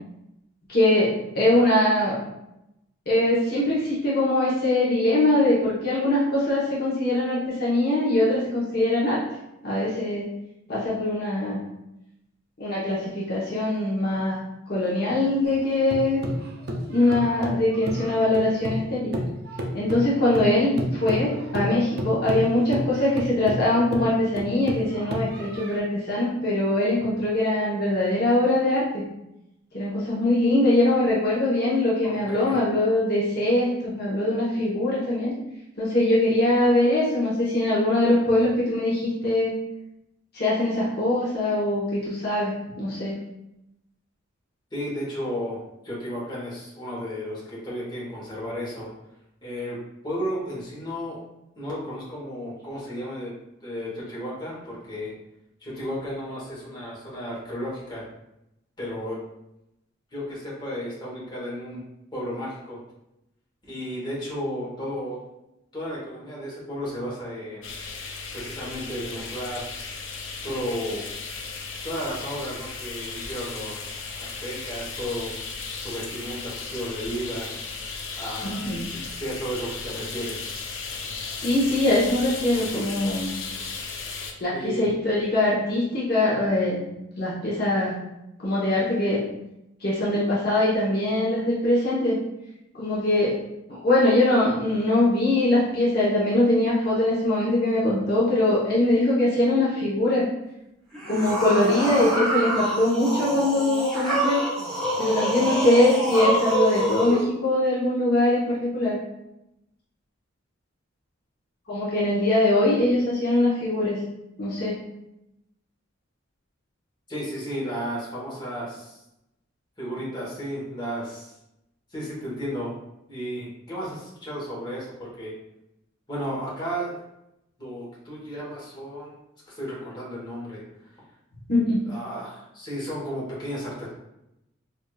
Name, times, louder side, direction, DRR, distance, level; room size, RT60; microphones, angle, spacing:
voice 1, 0.7-2.1 3.1-9.2 9.6-10.3 10.7-11.6 12.6-14.4 14.7-16.2 16.9-19.1 19.7-29.0 29.7-35.3 35.8-39.5 40.3-43.1 78.4-78.8 81.4-83.3 84.4-86.8 87.2-87.9 88.4-89.2 89.8-92.2 92.7-93.3 93.7-100.2 101.1-104.4 105.0-109.0 111.7-114.0 114.4-114.8 131.5-131.8, left 1 dB, 45° left, -7 dB, 0.9 m, -22 dB
sound 1, 15.5-18.9 19.1-25.8, equal, 50° right, 0.5 m, -31 dB
voice 2, 32.0-32.6 44.7-48.9 49.4-49.8 50.0-51.2 51.6-53.3 53.6-55.1 55.6-58.1 58.8-59.2 60.1-61.8 62.1-62.8 63.6-65.2 65.7-67.7 68.3-69.7 70.4-71.0 71.8-73.9 74.2-75.3 75.8-77.5 78.2-78.6 78.9-80.5 82.5-82.7 84.5-84.9 117.1-119.0 119.8-121.3 121.9-122.7 123.1-125.3 126.1-126.9 127.6-129.1 129.5-130.6 131.9-133.9, equal, 20° left, -7 dB, 1.0 m, -33 dB
sound 2, 67.6-84.3, left 4 dB, 65° left, 0.5 m, -35 dB
sound 3, 100.9-107.2, right 1 dB, 5° left, 0.8 m, -26 dB
4.7 x 2.6 x 2.3 m, 0.86 s
head